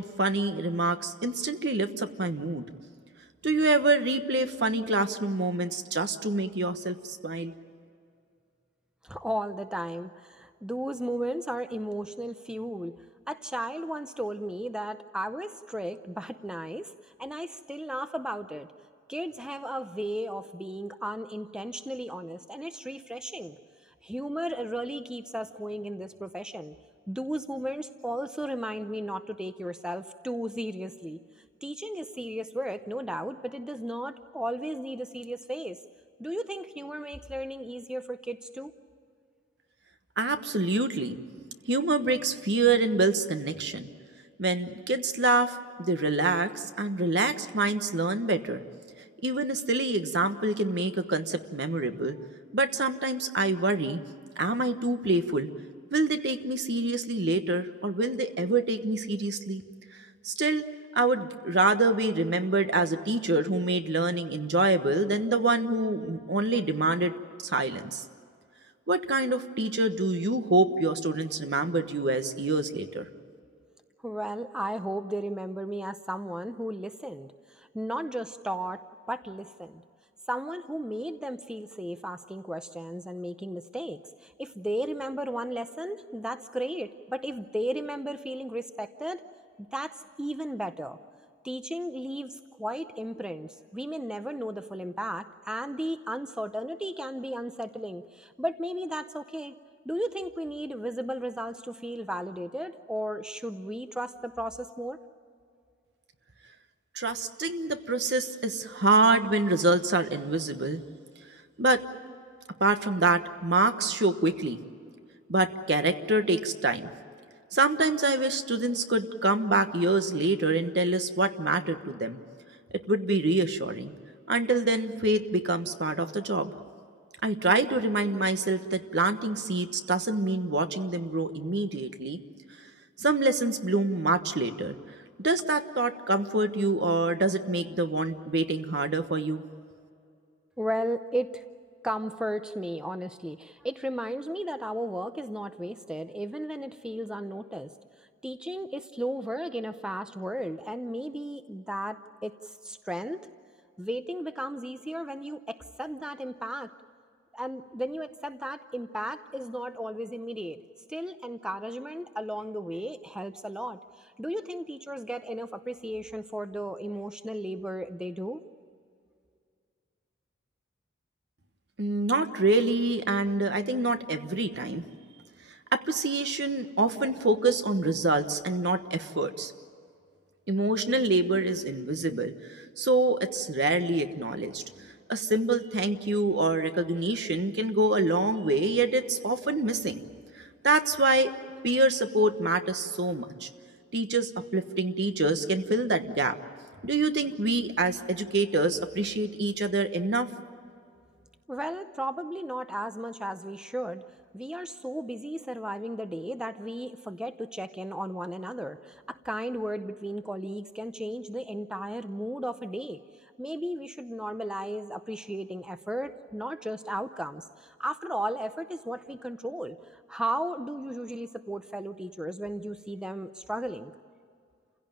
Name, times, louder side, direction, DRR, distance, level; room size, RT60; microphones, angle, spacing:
voice 1, 0.0-2.6 3.4-7.5 40.2-41.2 41.7-43.9 44.4-48.6 49.2-52.2 52.5-54.0 54.4-55.5 55.9-59.6 60.2-60.6 60.9-67.1 67.4-68.0 68.9-73.1 106.9-110.8 111.6-111.8 112.6-114.6 115.3-116.9 117.5-122.2 122.9-123.9 124.3-126.5 127.2-132.2 133.0-134.8 135.2-139.4 171.8-174.8 175.7-179.5 180.5-184.6 185.1-190.0 190.6-191.3 191.6-193.5 193.9-196.4 196.8-200.3, right 2 dB, 60° right, 9 dB, 1.2 m, -26 dB
voice 2, 9.0-13.0 13.3-18.7 19.1-23.6 24.0-26.7 27.1-31.2 31.6-35.8 36.2-38.7 74.0-79.8 80.3-89.2 89.7-91.0 91.4-99.6 99.8-105.0 140.6-141.4 141.8-147.7 148.0-153.2 153.8-156.7 157.3-160.6 160.9-168.4 201.5-204.0 204.3-223.9, equal, 5° right, 9 dB, 0.6 m, -35 dB
29.0 x 16.5 x 9.1 m, 2.3 s
head